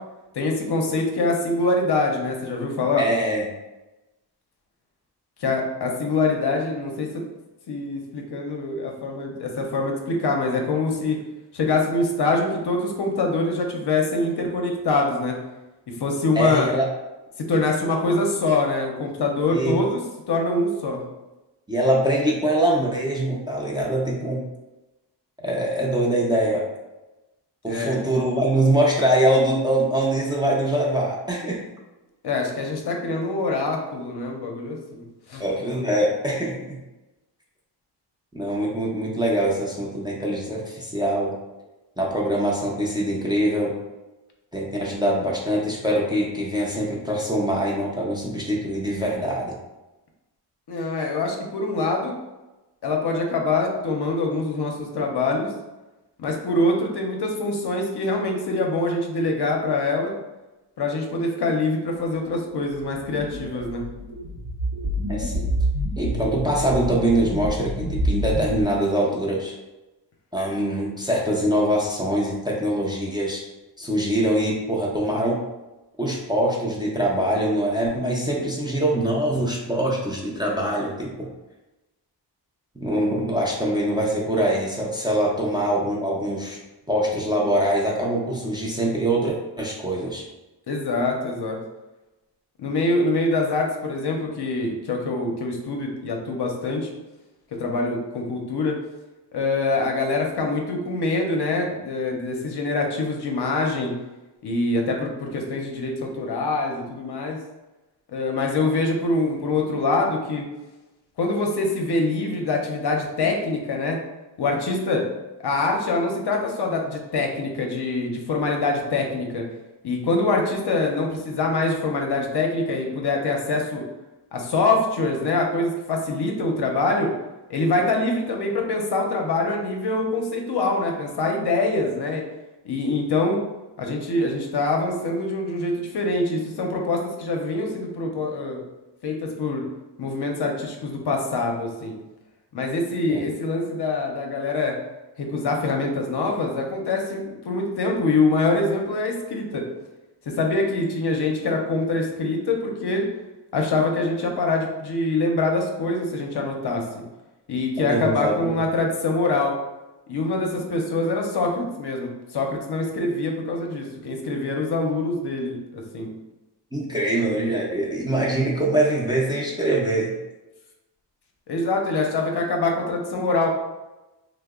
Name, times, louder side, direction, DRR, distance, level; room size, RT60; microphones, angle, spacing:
voice 1, 0.3-3.0 5.4-7.1 7.7-11.2 11.5-15.3 16.0-16.7 17.5-20.0 20.3-21.0 27.7-28.0 32.2-35.4 50.7-52.1 52.8-55.5 56.2-60.1 60.8-63.8 90.7-91.6 92.6-96.9 97.6-98.8 99.3-103.9 104.4-107.4 108.1-110.5 111.2-114.0 114.4-115.1 115.4-119.4 119.8-123.8 124.3-127.1 127.5-132.3 132.6-133.4 133.8-138.6 139.0-139.6 140.0-142.0 142.5-144.8 145.2-149.7 150.3-153.0 153.5-157.0 157.5-159.5 160.1-166.1 171.5-173.5, left 3 dB, 65° left, 1 dB, 0.6 m, -24 dB
voice 2, 3.0-3.5 16.3-16.9 19.5-19.8 21.7-24.4 25.4-26.6 27.6-31.7 35.4-36.8 38.3-41.3 42.0-43.8 44.5-49.6 65.1-65.5 66.0-69.5 70.3-73.4 73.8-75.4 76.0-81.3 82.8-86.6 86.9-90.2 143.1-143.2 157.8-158.6 166.7-170.1, right 1 dB, 10° right, -4 dB, 0.4 m, -23 dB
sound 1, 62.9-68.6, equal, 75° right, 0.7 m, -27 dB
2.8 x 2.0 x 3.5 m, 1.0 s
wide cardioid pair, 125°, 43 cm